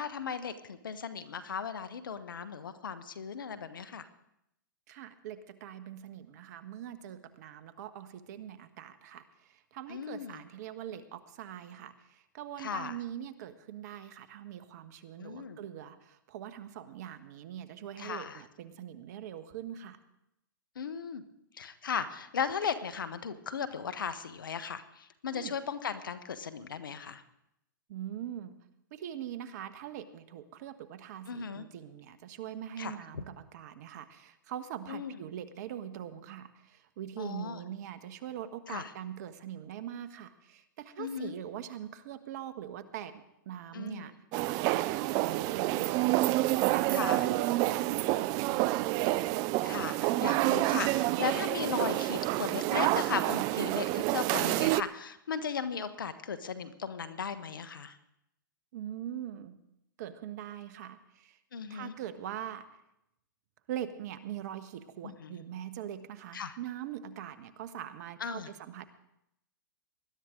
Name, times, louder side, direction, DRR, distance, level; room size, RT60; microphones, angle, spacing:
voice 1, 0.0-4.0 9.9-10.4 12.6-13.0 15.2-15.6 18.0-18.4 20.7-21.2 21.6-27.2 31.3-31.7 32.8-33.0 34.9-35.2 37.2-37.6 38.7-38.9 41.0-41.3 43.7-44.0 46.9-47.2 49.6-58.0 61.5-61.9 65.0-65.4 66.3-66.6 68.2-68.5, left 6 dB, 80° left, 12 dB, 1.2 m, -36 dB
voice 2, 4.9-20.0 25.3-25.6 27.9-28.6 28.9-43.1 43.4-45.9 46.4-48.9 58.7-59.6 60.0-61.4 61.7-62.6 63.7-68.9, right 10 dB, 55° right, 11 dB, 1.3 m, -42 dB
sound 1, 44.3-54.8, right 17 dB, 35° right, 0.5 m, -28 dB
20.0 x 12.0 x 3.8 m, 0.80 s
hypercardioid pair, 120°, 11 cm